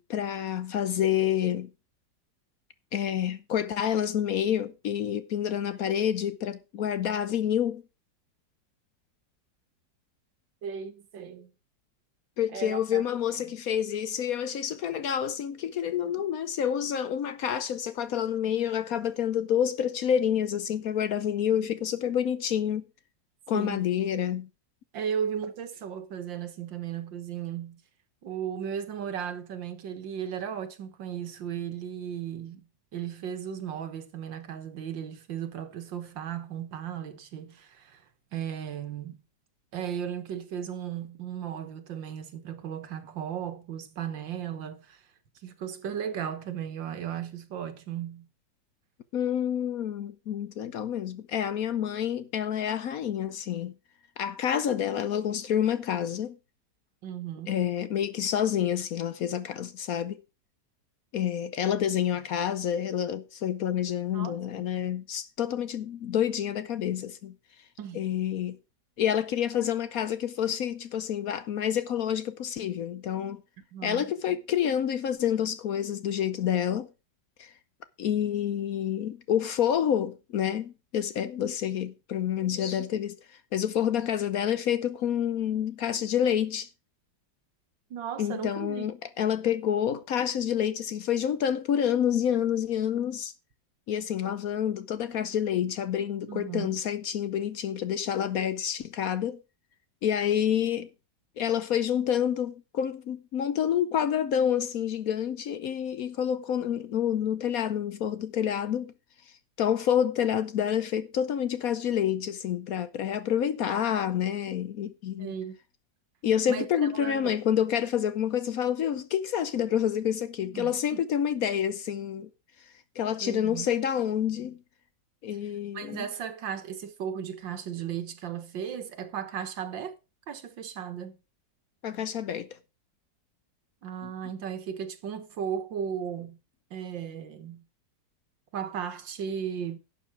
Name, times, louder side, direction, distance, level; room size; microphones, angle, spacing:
voice 1, 0.1-1.7 2.9-7.8 12.4-22.8 23.5-24.5 49.1-53.7 54.2-56.4 57.5-60.2 61.1-67.3 67.9-68.6 69.0-73.4 73.8-76.9 77.4-77.5 78.0-86.7 88.2-93.3 93.9-99.4 100.0-100.9 101.4-108.9 109.6-115.3 116.2-122.3 123.0-124.6 125.2-126.1 131.8-132.5 134.0-134.1, left 9 dB, 65° left, 1.0 m, -28 dB
voice 2, 10.6-11.5 12.5-13.0 21.6-21.8 23.5-23.8 24.9-27.8 28.2-32.6 32.9-38.0 38.3-39.2 39.7-45.0 45.4-48.3 57.0-57.5 64.1-64.4 67.8-68.0 73.7-74.1 87.9-88.9 96.3-96.7 115.2-115.6 116.5-117.4 120.5-121.0 123.2-123.7 125.7-129.9 130.3-131.2 133.8-136.4 136.7-137.6 138.5-139.8, right 8 dB, 90° right, 2.1 m, -36 dB
11.5 x 7.4 x 4.7 m
omnidirectional pair, 2.0 m